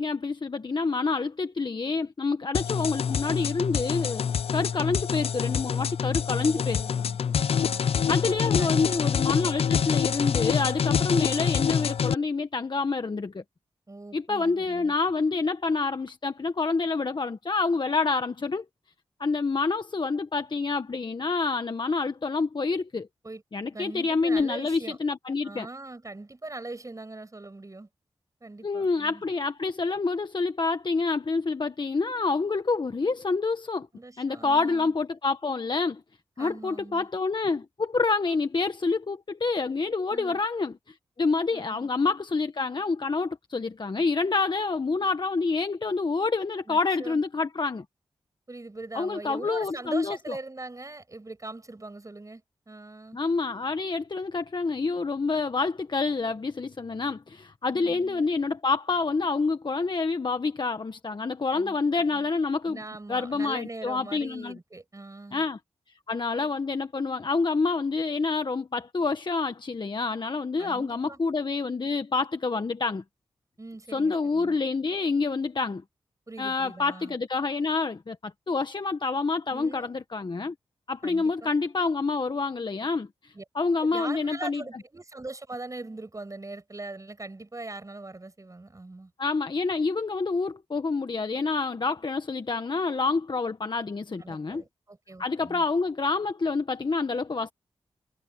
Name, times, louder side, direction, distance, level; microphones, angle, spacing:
voice 1, 0.0-6.8 8.1-13.4 14.1-18.6 19.2-23.1 23.5-25.7 28.6-33.9 34.2-36.0 36.4-47.8 48.9-50.2 53.1-62.8 63.1-64.6 65.3-65.6 66.1-73.0 73.9-75.8 76.4-80.5 80.9-84.6 89.2-94.6 95.2-97.5, left 4 dB, 50° left, 1.5 m, -27 dB
sound 1, 2.5-12.1, left 7 dB, 70° left, 0.5 m, -26 dB
voice 2, 6.3-7.2 7.5-8.9 13.9-14.9 23.2-23.4 23.7-25.0 25.4-27.9 28.4-29.2 33.9-34.9 36.4-37.1 40.1-40.4 41.5-41.9 46.7-47.2 48.5-53.2 57.7-58.3 61.5-61.8 62.1-62.3 62.7-65.4 70.6-71.2 73.6-74.6 76.3-77.2 79.5-80.0 81.0-81.5 83.3-83.4 83.7-89.1 94.2-95.7, right 2 dB, 30° right, 7.7 m, -41 dB
cardioid pair, 45°, 10 cm